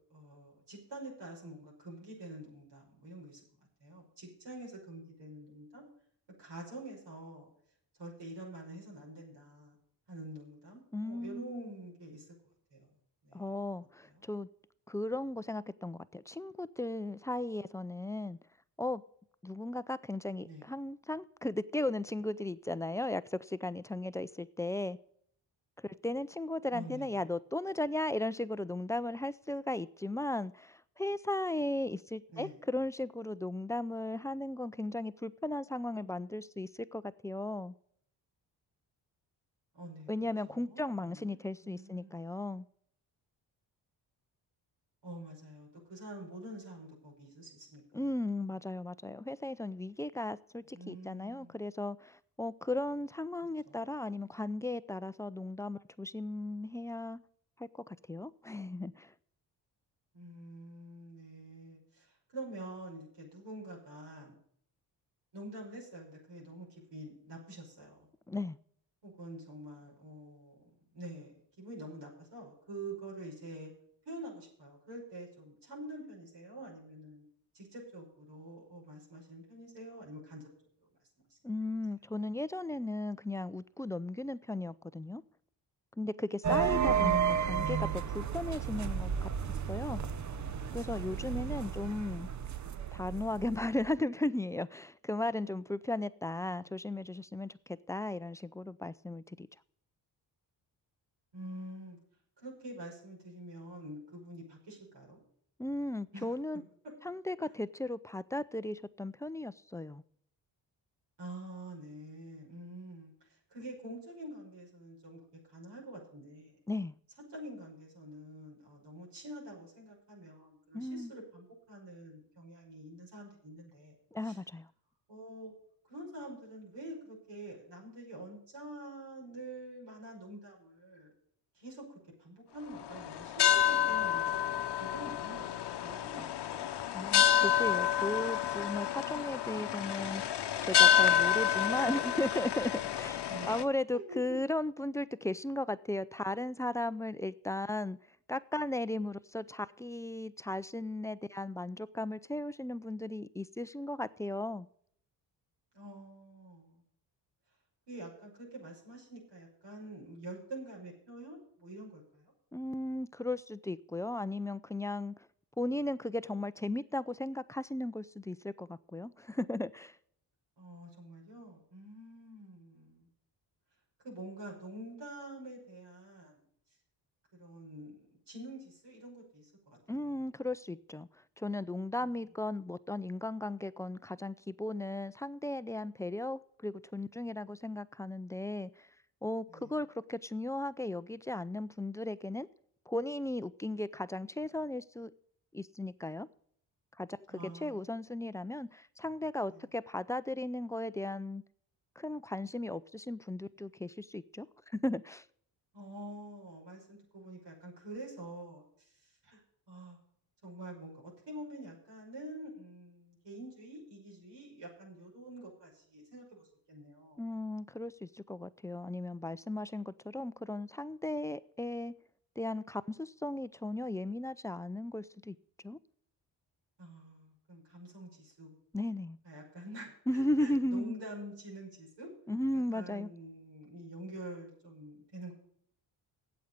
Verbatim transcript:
어 집단에 따라서 뭔가 금기되는 농담 뭐 이런 거 있을 것 같아요. 직장에서 금기되는 농담, 그 가정에서 "절대 이런 말을 해서는 안 된다." 하는 농담 뭐 음. 요런 게 있을 것 같아요. 네. 어 어때요? 저 그런 거 생각했던 것 같아요. 친구들 사이에서는 어 누군가가 굉장히 네. 항상 그 늦게 오는 친구들이 있잖아요, 약속 시간이 정해져 있을 때. 그럴 때는 어 친구들한테는 "야 네네. 너 또 늦었냐?" 이런 식으로 농담을 할 수가 있지만 회사에 있을 때 네. 그런 식으로 농담을 하는 건 굉장히 불편한 상황을 만들 수 있을 것 같아요. 어 네. 왜냐하면 공적 그렇죠. 망신이 네. 될 수 음. 있으니까요. 어 맞아요. 또 그 사람 모르는 사람도 거기 있을 수 있으니까. 음 맞아요, 맞아요. 회사에선 위계가 솔직히 있잖아요. 음. 그래서 어 그런 상황에 그쵸. 따라 아니면 관계에 따라서 농담을 조심해야 할 것 같아요. 음 네. 그러면 이렇게 누군가가 농담을 했어요. 근데 그게 너무 기분이 나쁘셨어요. 네. 혹은 정말 어 네 기분이 너무 나빠서 그거를 이제 표현하고 싶어요. 그럴 때 좀 참는 편이세요? 아니면은 직접적으로 어 말씀하시는 편이세요? 아니면 간접적으로 말씀하시는 음 편이세요? 저는 예전에는 그냥 웃고 넘기는 편이었거든요. 근데 그게 쌓이다 보니까 관계가 더 불편해지는 것 같았어요. 그래서 요즘에는 좀 단호하게 말을 하는 편이에요. "그 말은 좀 불편했다. 조심해 주셨으면 좋겠다." 이런 식으로 말씀을 드리죠. 음. 그렇게 말씀을 드리면 그분이 바뀌실까요? 음 저는 상대가 대체로 받아들이셨던 편이었어요. 아 네. 음. 그게 공적인 관계에서는 좀 그게 가능할 것 같은데 네. 사적인 관계에서는 어 너무 친하다고 생각하면 그런 음. 실수를 반복하는 경향이 있는 사람들이 있는데 아 맞아요. 어 그런 사람들은 왜 그렇게 남들이 언짢을 만한 농담을 계속 그렇게 반복하는 걸까요? 뭔가 심리적인 작용이 있는 것 같아요. 음 글쎄요. 그분의 사정에 대해서는 제가 잘 모르지만 아무래도 그런 분들도 계신 것 같아요. 다른 사람을 일단 깎아내림으로써 자기 자신에 대한 만족감을 채우시는 분들이 있으신 것 같아요. 어. 그게 약간 그렇게 말씀하시니까 약간 음 열등감의 표현 뭐 이런 걸까요? 음 그럴 수도 있고요. 아니면 그냥 본인은 그게 정말 재밌다고 생각하시는 걸 수도 있을 것 같고요. 어 정말요? 음. 그 뭔가 농담에 대한 그런 지능지수 이런 것도 있을 것 같아요. 음 그럴 수 있죠. 저는 음. 농담이건 뭐 어떤 인간관계건 가장 기본은 상대에 대한 배려 그리고 존중이라고 생각하는데 어 그걸 네. 그렇게 중요하게 여기지 않는 분들에게는 본인이 웃긴 게 가장 최선일 수 있으니까요. 가장 그게 아. 최우선순위라면 상대가 네. 어떻게 받아들이는 거에 대한 큰 관심이 없으신 분들도 계실 수 있죠. 어 말씀 듣고 보니까 약간 그래서 아 정말 뭔가 어떻게 보면 약간은 음 개인주의, 이기주의 약간 요런 것까지 생각해 볼 수 있겠네요. 음 그럴 수 있을 것 같아요. 아니면 말씀하신 것처럼 그런 상대에 대한 감수성이 전혀 예민하지 않은 걸 수도 있죠. 아 그럼 감성 지수가 네네. 약간 농담 지능 지수 음 맞아요. 약간 이 연결 좀 되는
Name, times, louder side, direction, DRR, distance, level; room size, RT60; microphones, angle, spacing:
voice 1, 0.0-3.4 3.8-5.8 6.4-7.5 8.0-9.8 10.1-12.3 12.7-12.9 13.2-13.5 14.0-14.2 20.4-20.7 26.7-27.2 32.3-32.6 39.7-42.1 45.0-48.1 50.7-51.6 53.7-53.8 60.1-64.4 65.3-68.0 69.0-70.6 70.9-73.7 74.1-77.2 77.5-80.5 81.3-81.4 86.9-87.4 91.4-91.7 101.3-102.0 102.4-105.2 106.1-106.3 111.2-115.2 115.5-116.5 117.3-123.9 124.2-124.4 125.1-125.5 125.9-131.1 131.5-131.9 132.2-136.7 143.3-143.5 143.9-144.4 155.7-156.8 157.9-162.3 170.6-173.1 174.0-176.4 177.3-177.9 178.3-180.2 182.0-182.1 189.5-189.7 197.3-197.7 199.5-199.6 205.7-209.4 209.7-210.0 210.4-217.2 226.8-228.5 229.2-232.1 232.5-235.3, right 1 dB, 70° right, -2 dB, 5.8 m, -47 dB
voice 2, 10.9-11.7 13.3-14.5 14.9-18.4 18.8-19.0 19.4-25.0 25.8-37.7 40.1-42.7 47.9-57.2 57.6-59.1 68.3-68.6 81.4-85.2 86.0-89.3 89.7-90.0 90.7-92.3 92.9-99.5 105.6-106.6 107.0-110.0 116.7-116.9 120.7-121.1 124.1-124.7 136.9-140.2 140.6-143.2 143.5-148.0 148.3-154.7 162.5-165.1 165.6-170.0 179.9-181.1 181.4-188.9 189.2-192.5 192.9-195.1 195.5-196.3 197.0-201.4 202.0-204.5 204.7-205.2 217.2-221.9 222.4-225.4 225.6-225.8 228.7-229.2 230.1-231.0 232.3-233.1, left 1 dB, 5° left, 16 dB, 0.4 m, -36 dB
sound 1, 86.4-93.9, right 7 dB, 40° right, 0.7 m, -32 dB
sound 2, 132.7-143.6, left 11 dB, 65° left, 0.9 m, -29 dB
8.5 x 8.0 x 8.9 m, 0.64 s
cardioid pair, 80°, 44 cm